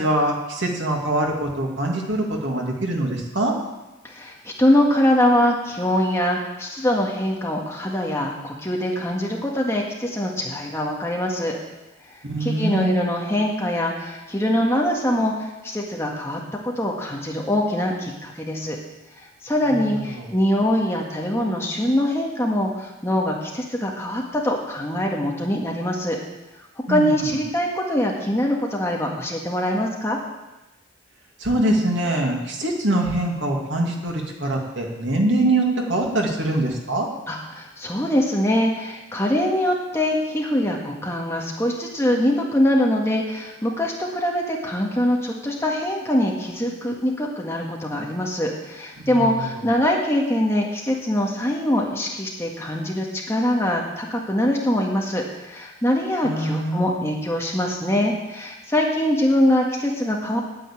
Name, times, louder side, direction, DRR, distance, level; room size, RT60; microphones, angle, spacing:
voice 1, 0.0-3.5 12.2-13.2 19.7-20.3 26.9-27.4 31.4-37.1 49.1-49.5 56.2-57.1, right 1 dB, 65° right, 0 dB, 2.5 m, -24 dB
voice 2, 4.0-11.6 12.4-18.8 19.4-26.2 26.9-30.2 37.3-60.4, left 1 dB, 15° left, -1 dB, 1.7 m, -23 dB
10.0 x 9.3 x 8.6 m, 1.0 s
head